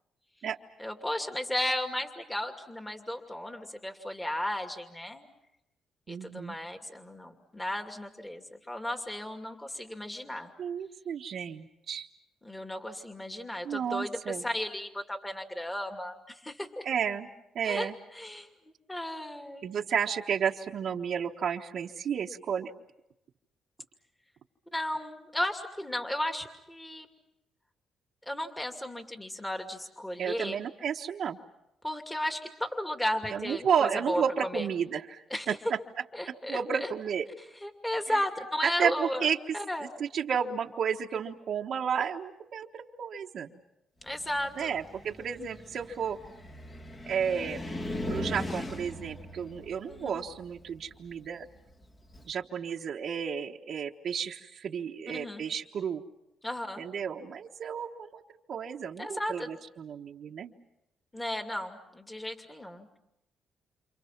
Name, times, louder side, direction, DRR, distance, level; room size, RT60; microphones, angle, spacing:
voice 1, 0.8-5.3 6.1-10.5 12.4-16.8 17.6-18.5 18.9-19.7 24.7-27.1 28.3-30.6 31.8-34.7 35.3-35.5 36.1-36.9 37.6-39.9 44.0-44.8 49.9-50.1 55.1-55.4 56.4-56.8 59.0-59.5 61.1-63.0, left 1 dB, 10° left, 5 dB, 2.5 m, -34 dB
voice 2, 6.1-6.6 10.6-12.1 13.6-14.4 16.8-17.3 17.5-17.9 19.6-22.7 30.2-31.4 33.3-35.8 36.5-37.3 38.1-38.2 38.6-43.6 44.6-46.2 47.1-47.6 48.1-51.5 52.2-56.0 56.8-58.2 58.5-60.5, right 7 dB, 60° right, 0 dB, 1.2 m, -32 dB
Car, 44.1-52.3, left 1 dB, 30° left, 2.3 m, -40 dB
28.5 x 28.0 x 5.9 m, 0.86 s
cardioid pair, 90°, 0 cm